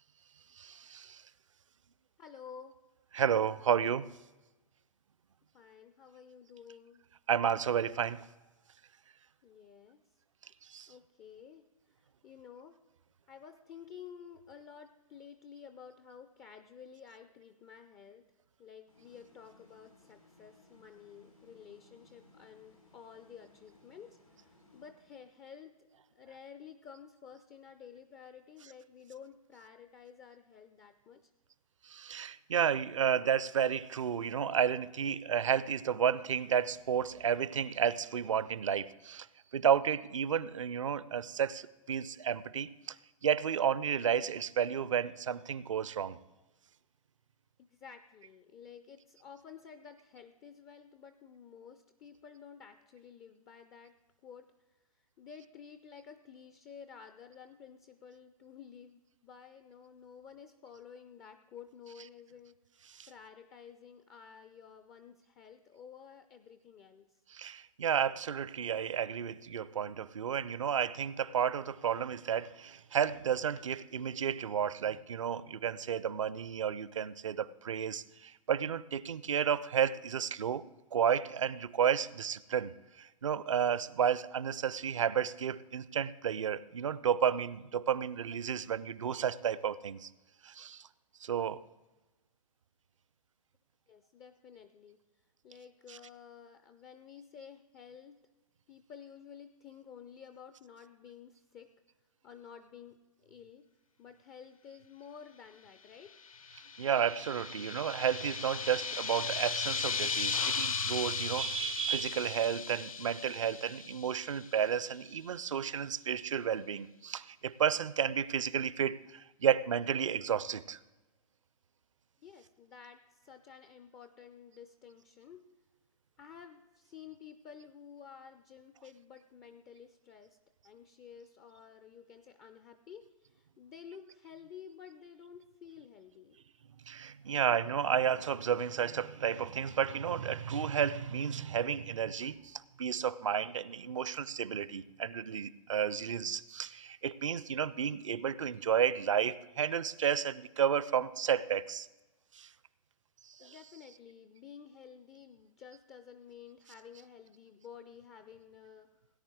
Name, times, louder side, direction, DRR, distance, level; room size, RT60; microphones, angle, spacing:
voice 1, 0.6-1.2 3.1-4.1 7.3-8.3 10.6-10.9 31.8-39.3 39.5-43.0 43.2-46.2 62.9-63.1 67.3-80.6 80.9-90.1 90.4-90.9 91.2-91.6 95.9-96.0 106.8-120.8 136.9-151.9 152.3-152.5 153.3-153.5, right 8 dB, 60° right, 19 dB, 0.5 m, -32 dB
voice 2, 2.2-2.8 5.5-7.0 9.4-10.0 10.9-11.7 12.0-12.8 13.3-18.3 18.6-25.9 26.1-31.3 47.6-54.0 54.2-62.6 63.1-67.1 93.9-95.0 95.4-98.2 98.7-101.7 102.2-103.7 104.0-106.2 122.2-125.4 126.2-130.4 130.6-136.4 153.4-158.9, left 7 dB, 15° left, 9 dB, 0.4 m, -52 dB
sound 1, 18.9-25.5, left 2 dB, 85° left, 4.3 m, -63 dB
sound 2, 106.2-114.6, left 6 dB, 70° left, 0.8 m, -37 dB
17.5 x 10.0 x 3.6 m, 1.1 s
figure-of-eight pair, 115°, 18 cm